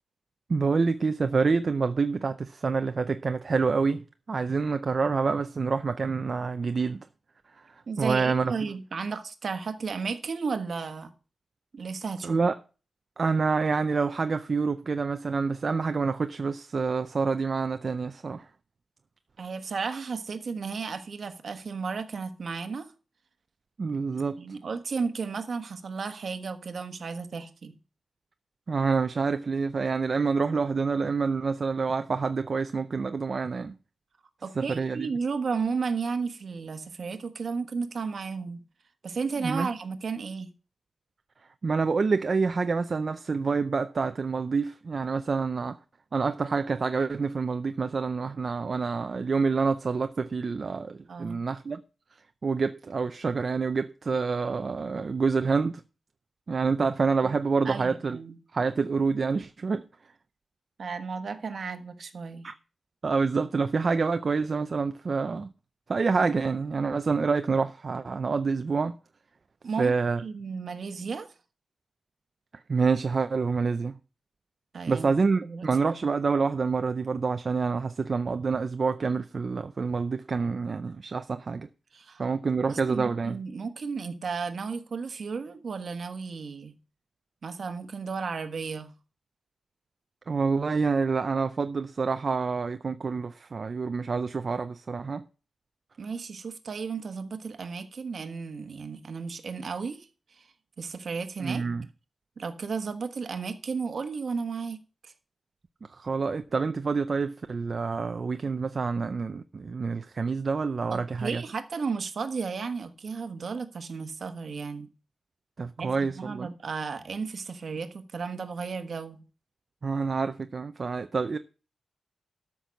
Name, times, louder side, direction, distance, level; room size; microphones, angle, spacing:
voice 1, 0.5-7.1 7.6-8.5 12.2-12.6 13.2-18.5 23.8-24.4 28.7-33.7 34.6-35.1 39.4-39.7 41.6-45.8 46.1-51.8 52.4-55.8 56.5-58.2 58.5-59.9 62.4-62.5 63.0-65.5 65.9-69.0 69.8-70.2 72.7-73.9 74.9-81.7 82.2-83.4 90.3-95.2 101.4-101.9 105.9-111.4 115.6-116.5 119.8-121.4, right 4 dB, 45° right, 0.5 m, -27 dB
voice 2, 7.9-11.1 11.8-12.4 19.4-22.9 24.4-27.8 34.4-38.6 39.0-40.5 51.1-51.4 57.6-58.4 60.8-62.5 69.6-69.9 70.2-71.3 74.7-76.0 81.9-82.2 82.7-86.8 87.4-88.9 96.0-100.5 100.8-101.6 102.4-104.8 105.0-105.1 110.9-114.9 115.8-119.3, right 5 dB, 60° right, 1.2 m, -34 dB
13.0 x 6.0 x 5.2 m
wide cardioid pair, 145°, 0 cm